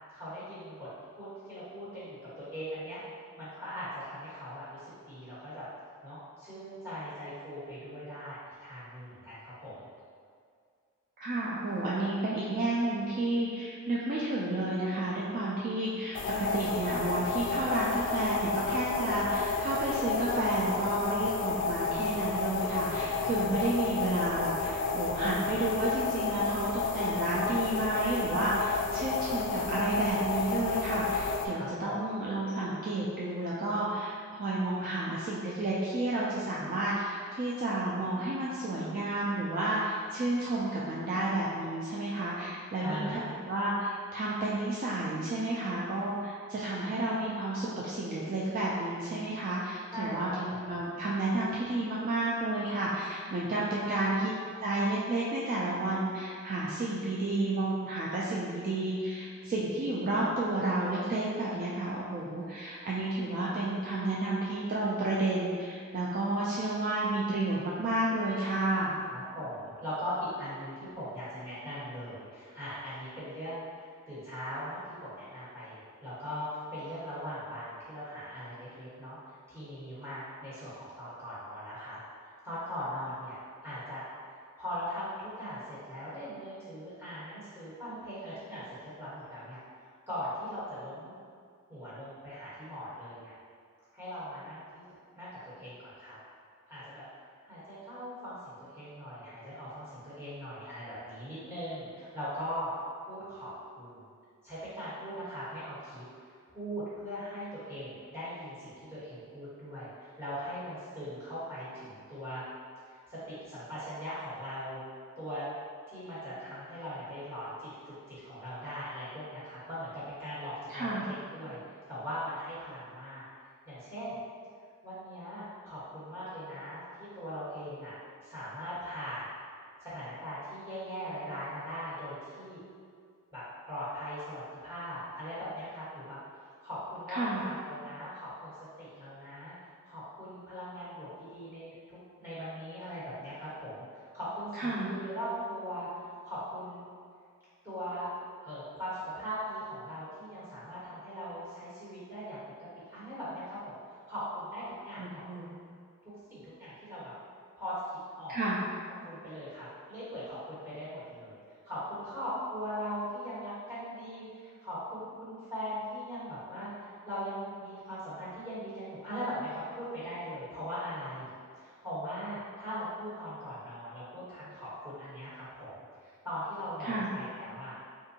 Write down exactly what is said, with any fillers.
เขาได้ยินบทพูดที่เราพูดกันอยู่กับตัวเอง อันเนี้ยมันก็อาจจะทำให้เขาอะรู้สึกดี แล้วก็แบบ เนาะ ชื่นใจ ใจฟูไปด้วยได้อีกทางหนึ่งเหมือนกันครับผม ค่ะ โอ้โฮ อันนี้เป็นอีกแง่มุมที่นึกไม่ถึงเลยนะคะ ด้วยความที่ปกติเนี่ยเวลาที่เข้าร้านกาแฟเนี่ยก็แค่จะเข้าไปซื้อกาแฟ แล้วก็รีบออกมาแค่นั้นเลยค่ะ คือไม่ได้มีเวลาแบบ โอ้โฮ หันไปดูว่าจริง ๆ แล้วเขาตกแต่งร้านดีไหม หรือว่าชื่นชมกับอะไรแบบนี้เลยค่ะ เดี๋ยวจะต้องครับผม ลองสังเกตดู แล้วก็คอยมองหาสิ่งเล็ก ๆ ที่เราจะสามารถที่จะมองให้มันสวยงาม หรือว่าชื่นชมกับมันได้แบบนี้ ใช่ไหมคะ แล้ใชว่ยิ่งถ้าเกิดว่าทำเป็นนิสัย ใช่ไหมคะ ก็จะทำให้เรามีความสุขกับสิ่งเล็ก ๆ แบบนี้ ใช่ไหมคะ ใชถ่ือว่าเป็นครับผม คำ คำแนะนำที่ดีมาก ๆ เลยค่ะ เหมือนกับเป็นการ heal ใจเล็ก ๆ ในแต่ละวัน หาสิ่งดี ๆ มองหาแต่สิ่งดี ๆ สิ่งที่อยู่รอบตัวเราเล็ก ๆ แบบเนี้ยค่ะ โอ้โฮ อันนี้ถือว่าเป็นคำแนะนำที่ตรงประเด็น แล้วก็เชื่อว่ามีประโยชน์มาก ๆ เลยค่ะ ครับผม แล้วก็อีกอันหนึ่งที่ผมอยากจะแนะนำเลย อ่า อันนี้เป็นเรื่องตื่นเช้าเนาะที่ผมแนะนำไป แล้วก็เป็นเรื่องระหว่างวันที่เราหาอะไรเล็ก ๆ เนาะ ทีนี้มาในส่วนของตอนก่อนนอนแล้วครับ ตอนก่อนนอนเนี่ยอาจจะ พอเราทำทุกอย่างเสร็จแล้ว เล่นมือถือ อ่านหนังสือ ฟังเพลง อะไรทุกอย่างเสร็จเรียบร้อยหมดแล้วเนี่ย ก่อนที่เราจะล้มหัวลงไปหาที่หมอนเลยเนี่ย ให้เรามานั่งที่ นั่งกับตัวเองก่อนครับ อาจจะแบบหายใจเข้าฟังเสียงตัวเองหน่อย หายใจออกฟังเสียงตัวเองหน่อย อะไรแบบนี้นิดหนึ่ง แล้วก็พูดขอบคุณ ใช้เป็นการพูดนะครับ ไม่เอาคิด พูดเพื่อให้ตัวเองเนี่ยได้ยินสิ่งที่ตัวเองพูดด้วย แล้วให้มันซึมเข้าไปถึงตัวสติสัมปชัญญะของเรา ตัวที่มันจะทำให้เราเนี่ยไปหลอมจิต ฝึกจิตของเราได้ อะไรพวกเนี้ยครับ มันเหมือนกับเป็นการหลอกจิตคเรา่ะ เล็ก ๆ ด้วย แต่ว่ามันให้พลังมาก อย่างเช่น "วันเนี้ยขอบคุณมากเลยนะ ที่ตัวเราเองอะสามารถผ่านสถานการณ์ที่แย่ ๆ ร้าย ๆ มาได้ โดยที่แบบปลอดภัย สวัสดิภาพ" อะไรแบบเนี้ยครับ หรือแบบ "ขอบคุณคร่่างกาะ ยเรานะ ขอบคุณสติเรานะ ขอบคุณพลังงานบวกดี ๆ ใน น ทุก ในวันนี้" อะไรแบบเนี้ยครับผม "ขอบคุณคสิ่ง่ะ ดี ๆ รอบตัว ขอบคุณตัว เอ่อ ความสุขภาพดีของเรา ที่ยังสามารถทำให้เราใช้ชีวิตได้อย่างปกติ" อะไรแบบเนี้ยครับผม ขอบคุณได้ทุกอย่าโอง ้โขอบคุณฮ ทุกสิ่งทุกอย่างที่เราแบบพอจะคิดออคก ่ะ ขอบคุณไปเลยครับ เรื่อยเปื่อยขอบคุณไปได้หมดเลย ขอบคุณครอบครัวเราที่ยังรักกันดี ขอบคุณคุณแฟนที่ยังแบบว่า เรายังมีความสัมพันธ์ที่ยังดีกันอยู่ อะไรแบบเนี้ยครับ พูดไปได้เลย เพราะว่าอะไร เพราะว่าถ้าเราพูดตอนก่อนนอน เราพูดคำขอบคุณอันเนี้ยครับผม ตอนที่เรานคอน่ะ ไปแล้วอะ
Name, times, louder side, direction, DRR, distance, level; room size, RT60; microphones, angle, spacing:
voice 1, 0.1-0.9 1.2-3.0 3.4-5.7 6.0-9.8 22.9-23.7 31.5-32.0 42.8-43.4 49.9-50.5 53.4-53.7 69.1-84.0 84.6-89.6 90.1-91.1 91.7-93.3 93.9-94.8 95.1-96.2 96.7-97.0 97.4-102.7 103.1-104.1 104.4-112.4 112.9-114.8 115.2-115.5 115.9-123.2 123.6-124.2 124.8-127.9 128.2-129.3 129.8-132.6 133.3-139.5 139.8-145.9 146.2-146.8 147.6-148.1 148.4-152.4 152.7-153.6 153.9-155.5 156.3-157.1 157.6-157.8 158.2-158.4 159.0-171.3 171.6-177.7, equal, 15° right, -11 dB, 1.4 m, -40 dB
voice 2, 11.2-43.2 43.5-54.3 54.6-68.9 120.7-121.1 137.1-137.4 144.6-144.9 155.0-155.5 158.3-158.6 176.8-177.1, right 2 dB, 40° right, -6 dB, 0.3 m, -31 dB
sound 1, 16.1-31.5, left 4 dB, 80° left, 0.3 m, -31 dB
3.6 x 2.5 x 2.7 m, 2.1 s
head